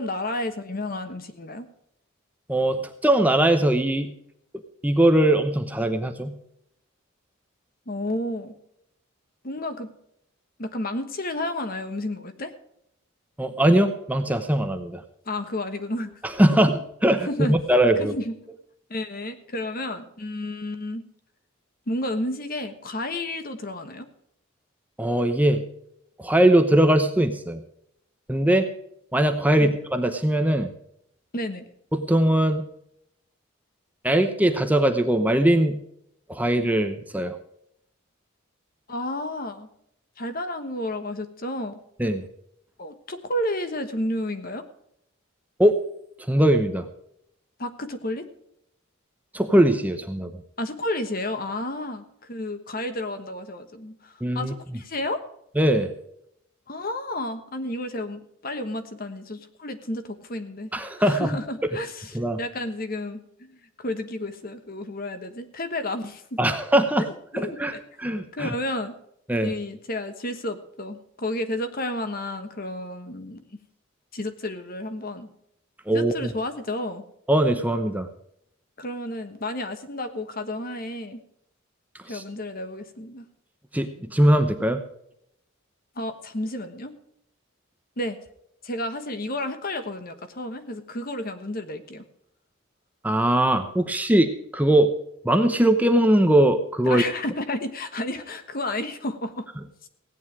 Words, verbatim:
나라에서 유명한 음식인가요? 어, 특정 나라에서 이, 이거를 엄청 잘하긴 하죠. 오, 뭔가 그 약간 망치를 사용하나요? 음식 먹을 때? 어, 아니요. 망치 사용 안 합니다. 아, 그거 아니구나. 못 따라요, 그거. 네, 네. 그러면 음, 뭔가 음식에 과일도 들어가나요? 어, 이게 과일로 들어갈 수도 있어요. 근데 만약 과일이 음, 들어간다 치면은 네네. 보통은 얇게 다져가지고 말린 과일을 써요. 아, 달달한 거라고 하셨죠? 네. 어, 초콜릿의 종류인가요? 어? 정답입니다. 다크 초콜릿? 초콜릿이에요, 정답은. 아, 초콜릿이에요? 아, 그 과일 들어간다고 하셔가지고. 아, 음, 초콜릿이에요? 네. 아, 아니 이걸 제가 빨리 못 맞추다니. 저 초콜릿 진짜 덕후인데. 그렇구나. 약간 지금 그걸 느끼고 있어요. 그 뭐라 해야 되지? 패배감. 그러면 네. 이 제가 질 수 없죠. 거기에 대적할 만한 그런 디저트류를 한번. 디저트를 오, 좋아하시죠? 어, 네, 좋아합니다. 그러면은 많이 아신다고 가정하에 제가 문제를 내보겠습니다. 혹시 질문하면 될까요? 어, 잠시만요. 네, 제가 사실 이거랑 헷갈렸거든요, 아까 처음에. 그래서 그거를 그냥 문제를 낼게요. 아, 혹시 그거 망치로 깨먹는 거, 그거, 아니, 아니, 그건 아니에요.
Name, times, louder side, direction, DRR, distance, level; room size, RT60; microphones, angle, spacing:
voice 1, 0.0-1.7 7.9-8.5 9.4-9.9 10.6-12.5 15.3-16.1 16.5-16.6 17.2-17.5 18.0-18.4 18.9-21.1 21.9-24.1 29.6-29.7 31.3-31.7 38.9-39.7 40.2-41.8 42.8-44.6 47.6-48.3 50.6-55.2 56.7-60.7 61.0-62.1 62.4-66.4 67.0-67.8 68.3-68.9 69.4-73.4 74.1-75.3 75.9-77.0 78.8-81.2 82.1-83.3 85.9-86.9 88.0-88.2 88.6-92.0 96.9-99.5 99.8-99.9, left 1 dB, 45° left, 9 dB, 1.3 m, -31 dB
voice 2, 2.5-4.1 4.5-6.4 13.4-15.0 16.2-18.1 25.0-25.7 26.2-27.6 28.3-28.7 29.1-30.7 31.9-32.6 34.0-35.8 36.3-37.4 42.0-42.3 45.6-45.8 46.3-46.9 49.3-50.3 54.2-54.8 55.6-55.9 60.7-61.4 62.1-62.4 66.4-68.5 69.3-69.5 75.9-76.3 77.3-78.1 82.0-82.2 83.7-84.8 93.0-94.9 95.2-97.0, right 1 dB, 10° right, 7 dB, 0.8 m, -21 dB
16.5 x 9.5 x 4.7 m, 0.74 s
head